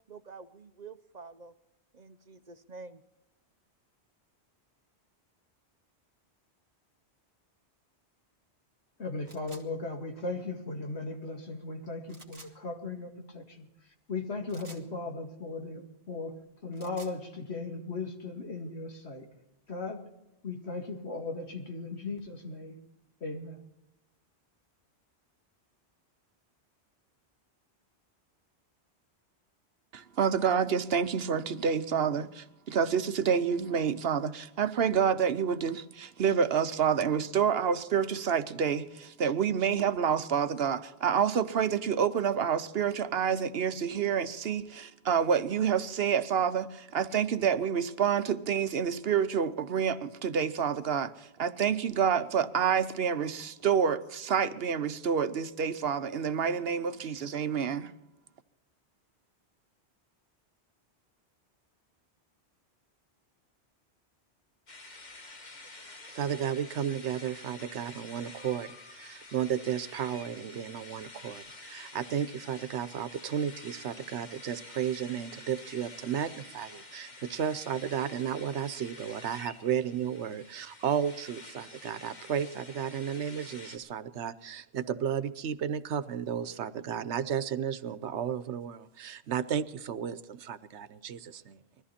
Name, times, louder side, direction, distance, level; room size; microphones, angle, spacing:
voice 1, 0.1-1.5 1.9-3.0, right 4 dB, 45° right, 0.7 m, -48 dB
voice 2, 9.0-13.7 14.1-16.4 16.6-19.2 19.7-20.0 20.4-22.8 23.2-23.6, left 3 dB, 70° left, 2.3 m, -37 dB
sound 1, 9.3-9.7 12.1-12.5 14.5-14.9 16.6-17.2, right 2 dB, 25° right, 1.8 m, -51 dB
voice 3, 29.9-51.1 51.4-57.9, right 7 dB, 65° right, 1.0 m, -28 dB
sound 2, 64.7-83.8, left 2 dB, 40° left, 1.6 m, -49 dB
voice 4, 66.1-91.6, right 8 dB, 85° right, 1.1 m, -33 dB
21.0 x 14.0 x 4.3 m
omnidirectional pair, 1.1 m